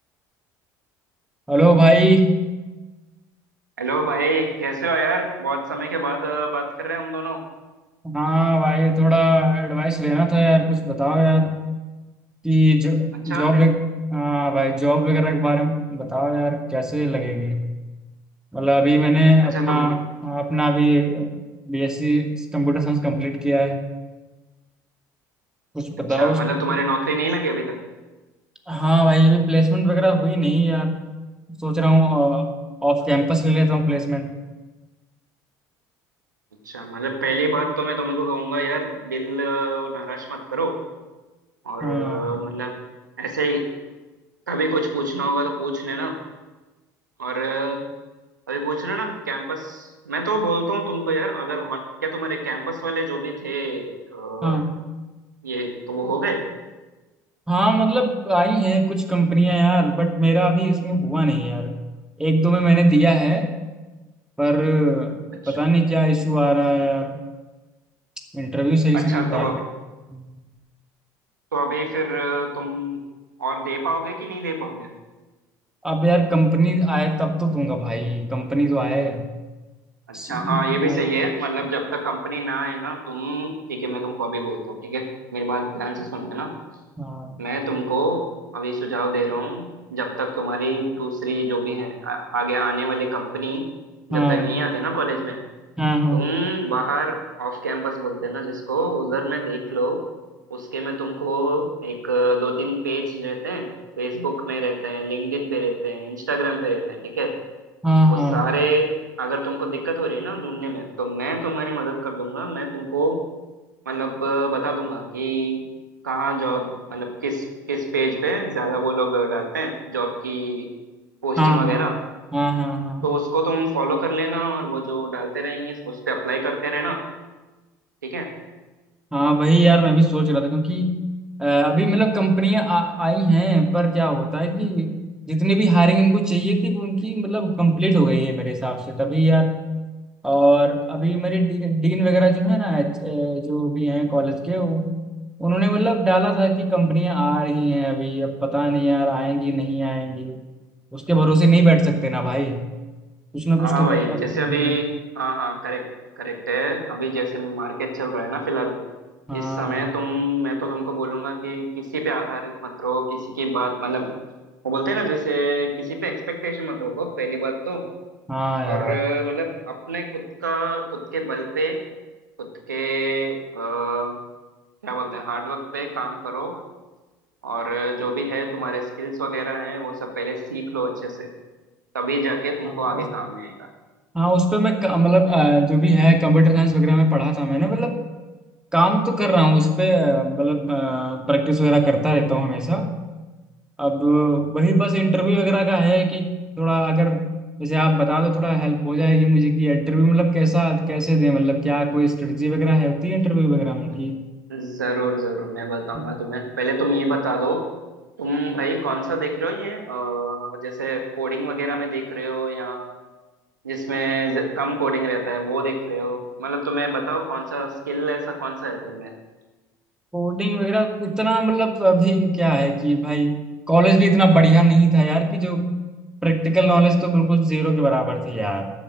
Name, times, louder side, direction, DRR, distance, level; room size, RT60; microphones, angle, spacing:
voice 1, 1.5-2.3 8.0-11.5 12.4-13.8 14.1-17.6 18.5-21.3 21.7-22.3 22.5-23.8 25.7-26.6 28.7-31.0 31.5-32.5 32.8-34.3 41.8-42.4 54.4-54.7 57.5-61.7 62.2-63.5 64.4-65.1 65.5-67.2 68.3-69.5 75.8-79.3 80.1-81.0 87.0-87.3 94.1-94.5 95.8-96.2 107.8-108.4 121.4-121.8 122.3-123.0 129.1-131.0 131.4-139.5 140.2-144.9 145.4-150.3 150.9-152.7 153.3-154.8 159.3-159.8 168.3-168.9 182.8-183.0 184.1-187.9 188.7-192.9 193.8-196.3 196.6-197.2 197.6-204.2 205.9-206.0 220.1-223.4 223.7-225.7 226.2-228.7, right 1 dB, 5° right, 3 dB, 2.4 m, -19 dB
voice 2, 3.8-7.4 13.3-13.5 19.5-19.9 26.1-27.8 36.7-40.8 41.6-42.8 43.2-43.7 44.5-46.2 47.2-47.8 48.5-54.6 55.4-56.5 65.4-65.5 68.9-69.6 71.5-73.0 73.4-74.9 80.1-85.1 85.3-86.5 87.4-93.7 94.1-95.4 96.1-100.0 100.5-103.7 104.0-107.3 108.1-108.9 109.2-113.2 113.9-115.6 116.0-120.7 121.2-122.0 123.0-127.0 128.0-128.3 153.6-155.9 156.2-158.8 159.3-164.1 164.6-167.8 168.6-171.8 172.4-174.2 174.8-176.6 177.4-181.3 181.9-183.7 204.5-207.7 208.2-212.9 213.6-219.1, right 2 dB, 90° right, 4 dB, 1.7 m, -26 dB
13.0 x 7.9 x 6.3 m, 1.2 s
hypercardioid pair, 65°, 10 cm